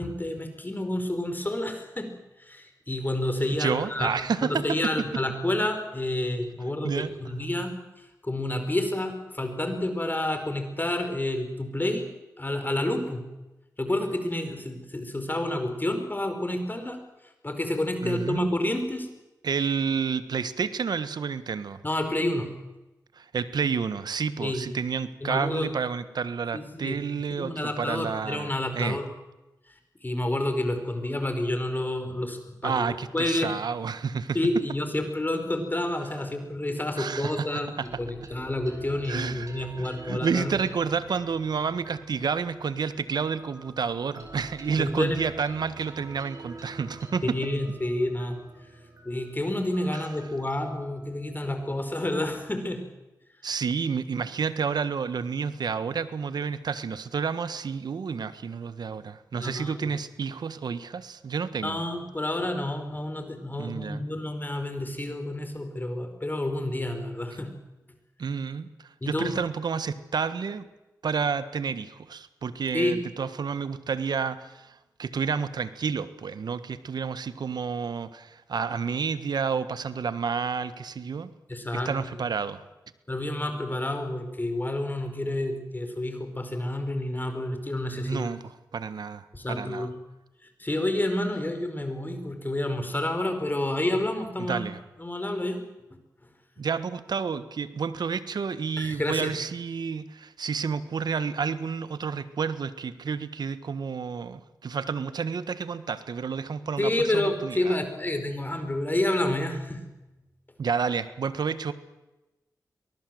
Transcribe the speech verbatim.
mezquino con su consola. Y cuando se iba, ¿Yo? A, cuando se iba a la escuela, eh, me acuerdo yeah. que escondía como una pieza faltante para conectar el, tu Play a, a la luz. ¿Recuerdas que tiene, se, se usaba una cuestión para conectarla? Para que se conecte mm. al toma corrientes. ¿El PlayStation o el Super Nintendo? No, el Play uno. El Play uno, sí, pues, sí. Si tenía un cable para conectarlo a la sí, tele, sí, otro para la... Era un adaptador. Eh. Y me acuerdo que lo escondía para que yo no lo... Los, ah, qué pesado. Sí, y yo siempre lo encontraba, o sea, siempre revisaba sus cosas, y conectaba la cuestión y venía a jugar toda la Me hiciste recordar cuando mi mamá me castigaba y me escondía el teclado del computador. Y lo escondía tan mal que lo terminaba encontrando. Sí, sí, nada. Y que uno tiene ganas de jugar, que te quitan las cosas, ¿verdad? Sí, imagínate ahora lo, los niños de ahora cómo deben estar. Si nosotros éramos así, uy, me imagino los de ahora. No, no sé si tú tienes hijos o hijas. Yo no tengo. No, por ahora no. Aún no, te, no, Dios no me ha bendecido con eso, pero, pero algún día, la verdad. Mm. Yo espero estar un poco más estable para tener hijos, porque sí. de todas formas me gustaría que estuviéramos tranquilos, pues, no que estuviéramos así como a, a media o pasándola mal, qué sé yo. Exacto. Estarnos preparados. Estar bien más preparado, porque igual uno no quiere que sus hijos pasen hambre ni nada por el estilo, necesita. No, pues, para nada, o sea, para nada. Sí, oye hermano, yo, yo me voy porque voy a almorzar ahora, pero ahí hablamos, estamos, Dale. estamos al habla ya. Ya, pues Gustavo, que buen provecho y Gracias. Voy a ver si, si se me ocurre al, algún otro recuerdo, es que creo que quedé como... que faltan muchas anécdotas que contarte, pero lo dejamos para una sí, próxima pero, oportunidad. Sí, pero que tengo hambre, pero ahí hablamos ya. Ya, dale, buen provecho.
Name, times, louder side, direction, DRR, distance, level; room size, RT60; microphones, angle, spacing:
voice 1, 0.0-2.1 2.4-4.1 4.4-7.8 8.2-12.1 12.4-13.2 13.8-17.0 17.4-19.1 21.8-22.5 24.4-24.7 25.2-25.7 26.5-27.0 27.3-29.1 30.0-33.5 34.3-40.6 44.8-45.2 47.2-48.4 49.0-52.8 59.3-59.9 61.6-67.5 69.0-69.3 72.7-73.0 81.5-81.9 83.1-88.3 89.3-89.9 90.6-94.6 95.0-95.6 98.8-99.3 106.8-109.8, left 1 dB, 25° left, 7 dB, 5.0 m, -29 dB
voice 2, 3.6-4.8 6.8-7.1 18.0-18.5 19.4-21.8 23.2-29.0 32.6-34.4 37.0-37.5 37.8-37.9 39.1-47.3 53.4-61.8 63.6-64.0 68.2-70.7 71.0-74.7 75.0-81.3 81.8-82.6 88.1-89.9 94.4-94.8 96.6-107.7 110.6-111.7, right 6 dB, 75° right, 13 dB, 1.5 m, -30 dB
sound 1, 37.8-52.5, right 3 dB, 50° right, 5.2 m, -47 dB
23.5 x 20.0 x 7.9 m, 1.0 s
cardioid pair, 45°, 7 cm